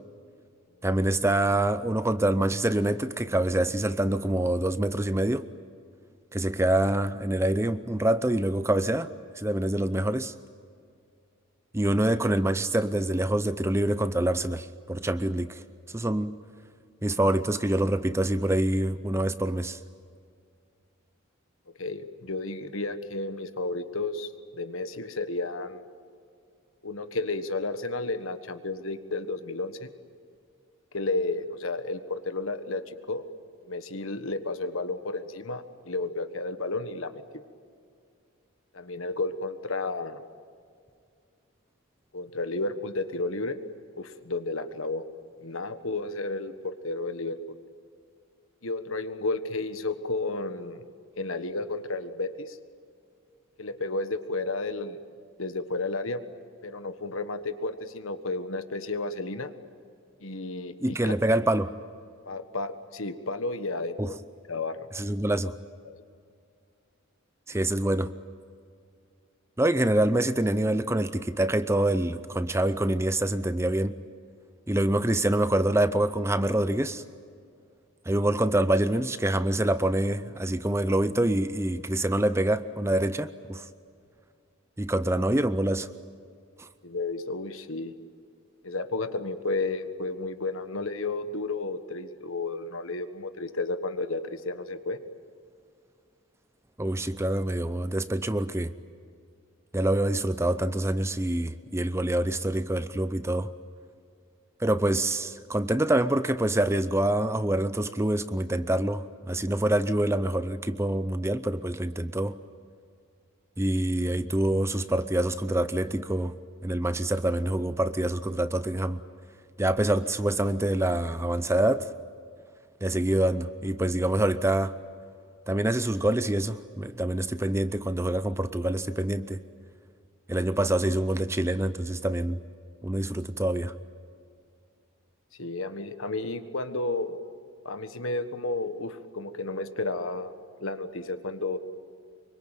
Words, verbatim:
También está uno contra el Manchester United que cabecea así saltando como dos metros y medio, que se queda en el aire un, un rato y luego cabecea. Ese también es de los mejores. Y uno de con el Manchester desde lejos de tiro libre contra el Arsenal por Champions League. Esos son mis favoritos que yo los repito así por ahí una vez por mes. Ok, yo diría que mis favoritos de Messi serían uno que le hizo al Arsenal en la Champions League del dos mil once, que le, o sea, el portero la- le achicó, Messi le pasó el balón por encima y le volvió a quedar el balón y la metió. También el gol contra, contra el Liverpool de tiro libre, uf, donde la clavó. Nada pudo hacer el portero del Liverpool. Y otro hay un gol que hizo con, en la liga contra el Betis, que le pegó desde fuera del, desde fuera del área, pero no fue un remate fuerte, sino fue una especie de vaselina y, Y y que le cayó. pega el palo. Pa- pa- sí, palo y adentro, Uf, la barra. ese es un golazo. Sí, ese es bueno. No, en general Messi tenía nivel con el tiki-taka y todo, el, con Xavi, con Iniesta se entendía bien. Y lo mismo Cristiano, me acuerdo la época con James Rodríguez. Hay un gol contra el Bayern Múnich que James se la pone así como de globito y, y Cristiano le pega con la derecha. Uf. Y contra Neuer un golazo. Y lo he visto, uy, sí. Esa época también fue, fue muy buena. No le dio duro o, tris- o no le dio como tristeza cuando ya Cristiano se fue. Uy, sí, claro, me dio despecho porque ya lo había disfrutado tantos años y, y el goleador histórico del club y todo. Pero pues contento también porque pues se arriesgó a, a jugar en otros clubes, como intentarlo. Así no fuera el Juve la mejor equipo mundial, pero pues lo intentó. Y ahí tuvo sus partidazos contra Atlético. En el Manchester también jugó partidazos contra Tottenham. Ya a pesar supuestamente de la avanzada edad, le ha seguido dando. Y pues digamos ahorita también hace sus goles y eso. Me- También estoy pendiente. Cuando juega con Portugal estoy pendiente. El año pasado se hizo un gol de chilena, entonces también uno disfruta todavía. Sí, a mí, a mí cuando, a mí sí me dio como, uf, como que no me esperaba la noticia cuando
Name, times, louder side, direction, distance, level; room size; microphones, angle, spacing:
voice 1, 0.8-5.5 6.3-9.1 9.4-10.3 11.7-15.6 15.9-16.3 17.0-19.8 60.8-61.7 64.0-64.2 64.9-65.5 67.5-68.1 69.6-74.0 74.7-77.0 78.1-83.7 84.8-85.9 86.6-86.7 96.8-98.7 99.7-103.5 104.6-112.4 113.6-116.4 116.6-119.0 119.6-121.9 122.8-124.7 125.5-129.4 130.3-132.4 132.8-133.7, right 1 dB, 10° right, 0.6 m, -26 dB
voice 2, 21.8-25.8 26.8-29.9 30.9-33.2 33.7-37.4 38.7-40.2 42.1-43.6 44.0-45.0 45.4-47.6 48.6-50.8 51.2-52.6 53.6-55.0 55.4-56.2 56.6-59.5 60.2-61.1 62.3-64.2 64.5-64.9 65.8-66.0 86.8-87.9 88.6-95.0 135.4-137.2 137.6-140.3 140.6-141.6, left 2 dB, 70° left, 1.5 m, -32 dB
25.5 x 24.0 x 9.2 m
head